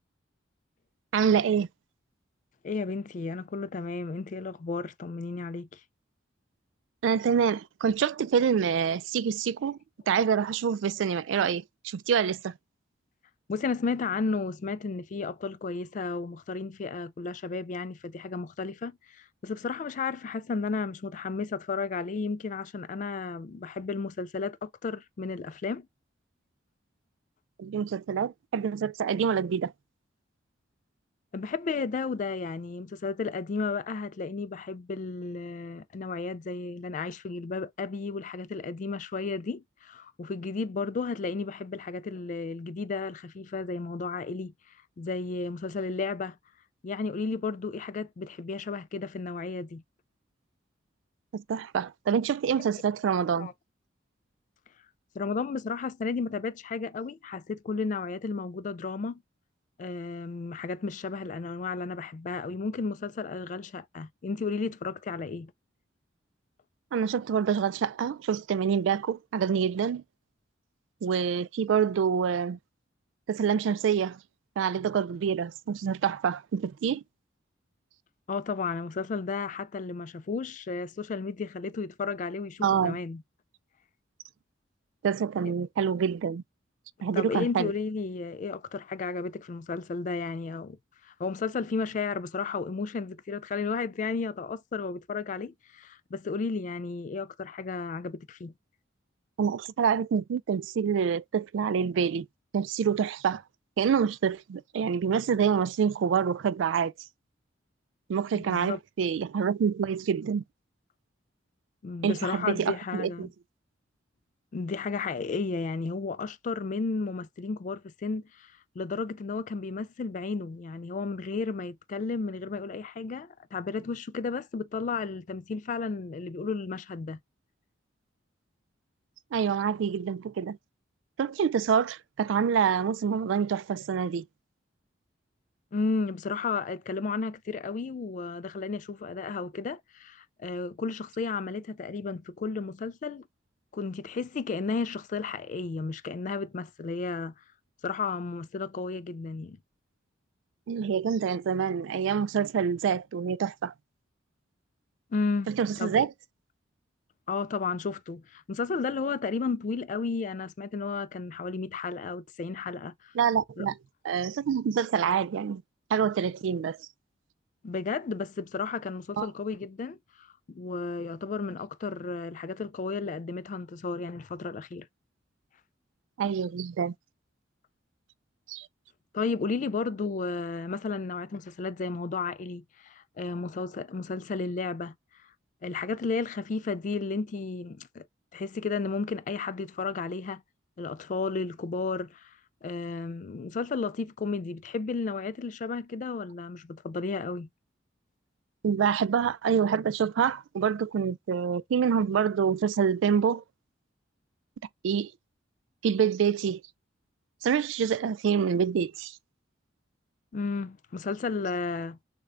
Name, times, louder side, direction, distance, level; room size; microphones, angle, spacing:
voice 1, 1.1-1.7 7.0-9.8 10.1-12.5 27.6-29.7 51.5-53.5 66.9-70.0 71.0-72.6 73.3-74.2 74.6-77.0 82.6-83.0 85.0-86.4 87.0-87.7 99.4-102.3 102.5-103.4 103.8-106.9 108.1-110.4 112.0-113.3 129.3-130.6 131.2-134.3 150.7-153.7 155.5-156.1 163.1-163.7 164.0-165.6 165.9-166.8 169.2-169.3 176.2-176.9 178.5-178.7 198.6-203.4 204.8-205.1 205.8-206.6 207.4-209.2, right 7 dB, 80° right, 0.3 m, -26 dB
voice 2, 2.6-5.8 13.5-25.9 31.3-44.5 45.0-46.4 46.8-49.8 53.4-53.5 55.2-59.2 59.8-65.5 78.3-83.2 87.1-90.8 91.0-98.5 108.3-108.8 111.8-113.3 114.5-127.2 135.7-143.2 143.7-147.3 147.8-149.6 155.1-156.1 157.3-163.1 163.6-163.7 167.6-174.9 179.1-185.3 185.6-188.0 188.3-190.4 190.8-197.5 210.3-212.0, left 4 dB, 40° left, 0.3 m, -33 dB
6.5 x 2.2 x 2.5 m
head